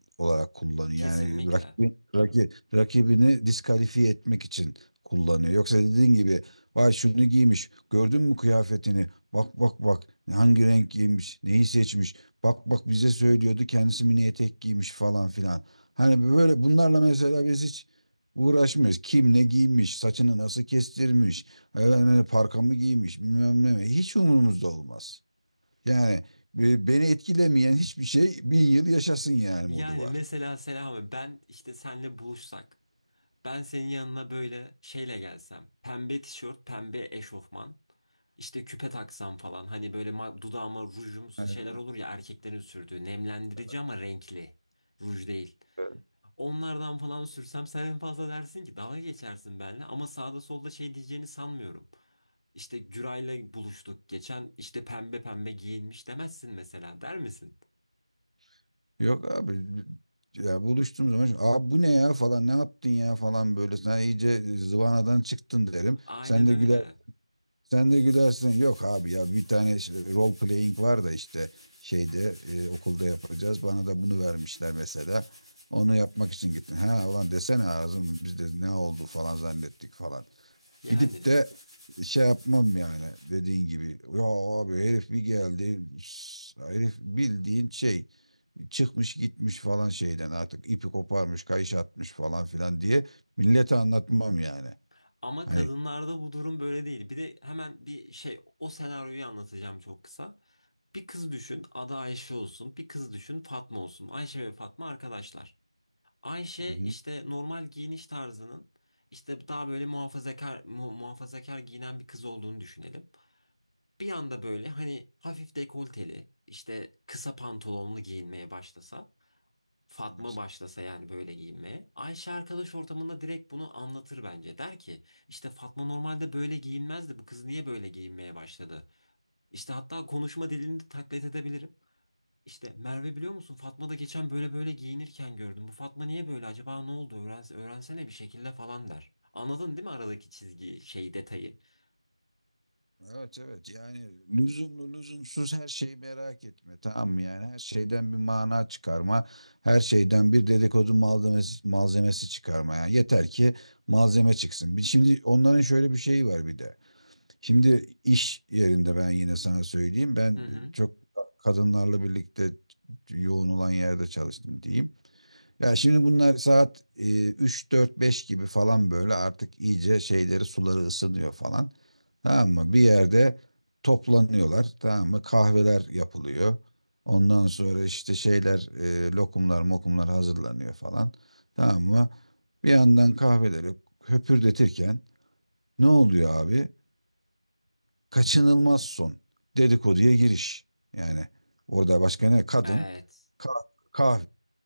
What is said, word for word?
olarak kullanıyor. Yani Kesinlikle. rakibi, raki- rakibini diskalifiye etmek için kullanıyor. Yoksa dediğin gibi vay şunu giymiş, gördün mü kıyafetini? Bak bak bak hangi renk giymiş, neyi seçmiş? Bak bak bize söylüyordu kendisi mini etek giymiş falan filan. Hani böyle bunlarla mesela biz hiç uğraşmıyoruz. Kim ne giymiş, saçını nasıl kestirmiş, yani parka mı giymiş, bilmem ne mi. Hiç umurumuzda olmaz. Yani e, beni etkilemeyen hiçbir şey bin yıl yaşasın yani modu Yani var. mesela Selami, ben işte senle buluşsak, ben senin yanına böyle şeyle gelsem, pembe tişört, pembe eşofman, işte küpe taksam falan, hani böyle ma- dudağıma rujumsu şeyler olur ya, erkeklerin sürdüğü nemlendirici ama renkli ruj değil. Evet. Onlardan falan sürsem, sen en fazla dersin ki dalga geçersin benimle, ama sağda solda şey diyeceğini sanmıyorum. İşte Güray'la buluştuk geçen, işte pembe pembe giyinmiş demezsin mesela, der misin? Yok abi ya buluştuğum zaman abi bu ne ya falan ne yaptın ya falan böyle sen iyice zıvanadan çıktın derim. Sen Aynen de güler öyle. sen de gülersin. Yok abi ya bir tane şey- role playing var da işte şeyde e, okulda yapacağız. Bana da bunu vermişler mesela. Onu yapmak için gittin. Ha ulan desene ağzım biz de ne oldu falan zannettik falan. Gidip Yani de şey yapmam yani dediğin gibi. Ya abi herif bir geldi. s- Herif bildiğin şey çıkmış gitmiş falan şeyden artık ipi koparmış kayış atmış falan filan diye millete anlatmam yani. ama Hani kadınlarda bu durum böyle değil. Bir de hemen bir şey, o senaryoyu anlatacağım çok kısa. Bir kız düşün, adı Ayşe olsun. Bir kız düşün, Fatma olsun. Ayşe ve Fatma arkadaşlar. hı Ayşe hı, işte normal giyiniş tarzının işte daha böyle muhafazakar mu- muhafazakar giyinen bir kız olduğunu düşünelim. Bir anda böyle hani hafif dekolteli, işte kısa pantolonlu giyinmeye başlasa, Fatma başlasa yani böyle giyinmeye, Ayşe arkadaş ortamında direkt bunu anlatır bence. Der ki işte Fatma normalde böyle giyinmezdi, bu kız niye böyle giyinmeye başladı? İşte hatta konuşma dilini de taklit edebilirim. İşte Merve, biliyor musun, Fatma da geçen böyle böyle giyinirken gördüm. Bu Fatma niye böyle, acaba ne oldu, öğrense, öğrensene bir şekilde falan der. Anladın değil mi aradaki çizgi şey detayı? evet evet yani lüzumlu lüzumsuz her şeyi merak etme tamam mı yani her şeyden bir mana çıkarma her şeyden bir dedikodu malzemesi, malzemesi çıkarma yani yeter ki malzeme çıksın. Bir- Şimdi onların şöyle bir şeyi var bir de. Şimdi iş yerinde ben yine sana söyleyeyim ben Hı hı. çok kadınlarla birlikte yoğun olan yerde çalıştım diyeyim. Ya şimdi bunlar saat e, üç dört beş gibi falan böyle artık iyice şeyleri suları ısınıyor falan. Tamam mı? Bir yerde toplanıyorlar. Tamam mı? Kahveler yapılıyor. Ondan sonra işte şeyler e, lokumlar mokumlar hazırlanıyor falan. Tamam mı? Bir yandan kahveleri höpürdetirken ne oluyor abi? Kaçınılmaz son. Dedikoduya giriş. Yani orada başka ne? Kadın Evet. ka- kahve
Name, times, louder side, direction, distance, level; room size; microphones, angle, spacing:
voice 1, 0.0-4.7 5.1-6.4 6.8-9.1 9.3-10.0 10.3-12.1 12.4-15.6 16.0-17.8 18.4-21.4 21.7-25.2 25.9-26.2 26.5-30.1 41.4-41.8 45.8-46.0 59.0-60.0 60.3-66.0 66.3-66.8 67.7-71.5 71.8-75.2 75.7-79.7 80.0-80.2 80.9-81.5 82.0-88.0 88.6-93.1 93.4-94.7 95.5-95.7 106.7-106.9 143.0-156.7 157.4-160.9 161.2-162.5 163.1-164.9 165.6-166.7 167.0-171.7 172.2-173.4 173.8-176.6 177.1-181.1 181.6-182.1 182.6-183.8 184.0-185.0 185.8-186.7 188.1-189.2 189.6-190.6 190.9-191.3 191.7-192.8 193.4-193.6 193.9-194.3, right 1 dB, 80° right, 0.3 m, -24 dB
voice 2, 1.0-1.7 29.7-32.6 33.4-37.8 38.4-44.5 45.0-45.5 46.4-52.0 52.5-57.5 66.1-66.9 80.8-81.3 94.9-100.3 100.9-105.5 106.2-108.6 109.1-113.2 114.0-119.1 119.9-128.8 129.5-131.7 132.5-139.1 139.3-141.6 160.4-160.7 192.6-193.0, left 1 dB, 60° left, 0.6 m, -37 dB
sound 1, 67.9-83.3, left 1 dB, ahead, 0.9 m, -55 dB
4.1 x 2.4 x 2.6 m
figure-of-eight pair, 170°, 3 cm